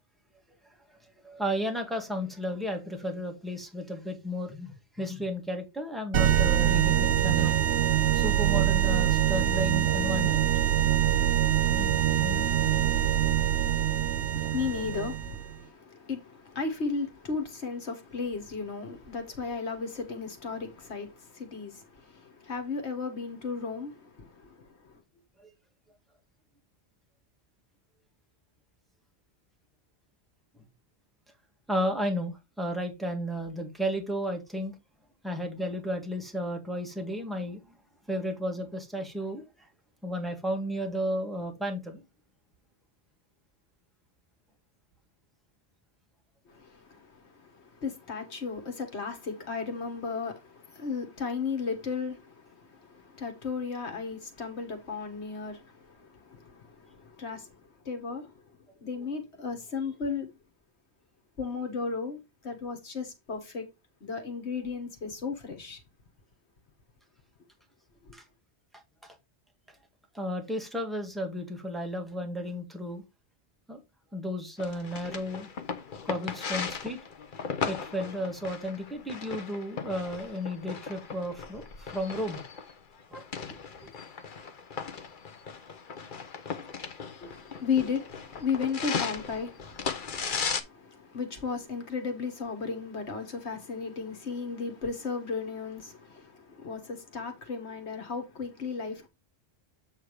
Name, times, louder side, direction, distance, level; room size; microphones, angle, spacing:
voice 1, 1.2-7.5 8.1-10.4 11.6-12.5 14.4-14.5 25.4-25.5 31.7-34.8 35.2-37.8 38.1-39.7 40.0-42.0 68.1-68.2 68.7-69.2 69.7-69.8 70.1-73.0 73.7-73.8 74.1-75.5 76.0-77.0 77.7-82.4 83.1-83.2 83.8-83.9, equal, ahead, 1.7 m, -33 dB
sound 1, 6.1-15.5, right 11 dB, 90° right, 1.0 m, -24 dB
voice 2, 14.3-25.0 46.5-58.5 58.8-60.3 61.4-63.7 64.0-65.8 68.0-68.1 87.2-99.1, left 5 dB, 75° left, 1.8 m, -35 dB
sound 2, 74.6-90.6, left 5 dB, 50° left, 1.0 m, -37 dB
8.2 x 3.6 x 4.8 m
omnidirectional pair, 1.1 m